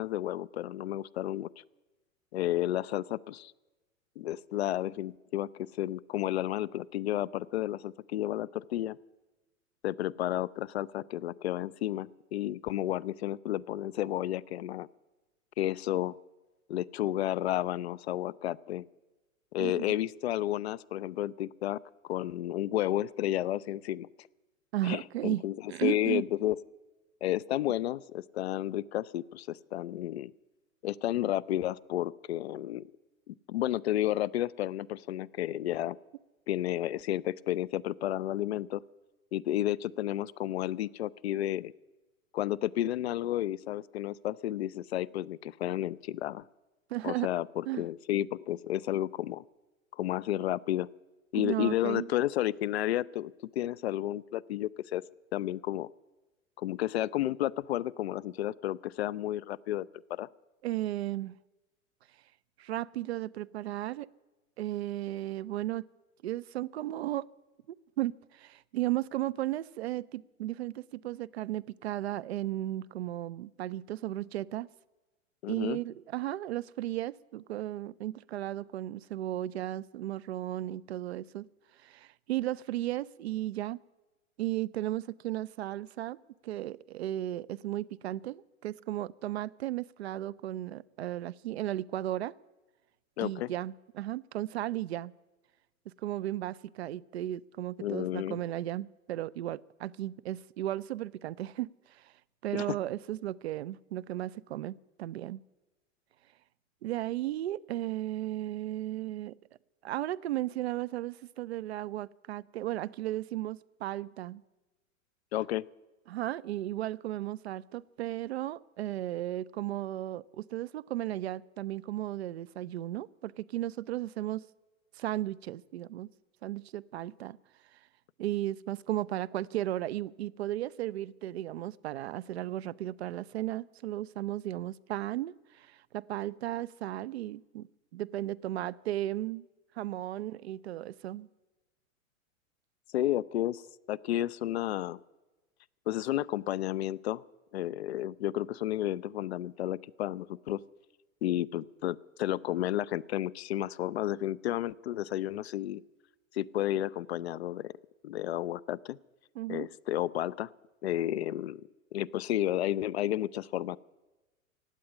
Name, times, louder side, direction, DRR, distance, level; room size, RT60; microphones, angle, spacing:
voice 1, 0.0-1.5 2.3-3.5 4.2-9.0 9.8-14.9 15.6-16.2 16.7-18.9 19.5-21.8 22.0-24.1 24.8-25.6 25.8-26.6 27.2-30.3 30.8-32.9 33.3-36.0 36.5-38.8 39.3-41.7 42.3-46.4 47.0-49.4 49.9-50.9 51.3-55.0 55.3-55.9 56.6-60.3 75.4-75.8 93.2-93.5 97.8-98.4 102.5-102.8 115.3-115.6 142.9-143.6 143.9-145.0 145.9-147.2 147.5-150.6 151.2-155.8 156.3-157.7 158.0-159.0 159.5-160.5 160.8-163.8, left 13 dB, 50° left, 18 dB, 0.5 m, -32 dB
voice 2, 24.7-25.4 25.7-26.2 46.9-47.3 47.7-47.9 51.3-52.1 60.6-61.3 62.6-64.1 64.6-65.9 66.2-67.3 68.0-74.7 75.5-81.5 81.8-83.8 84.4-86.2 86.4-92.3 93.2-95.1 96.0-102.1 102.4-105.4 106.8-109.4 109.8-114.4 116.1-124.5 124.9-126.1 126.4-127.4 127.7-127.8 128.2-139.5 139.8-141.3 159.4-159.7, right 14 dB, 55° right, 18 dB, 0.5 m, -35 dB
16.5 x 8.5 x 9.9 m, 1.1 s
figure-of-eight pair, 95°, 41 cm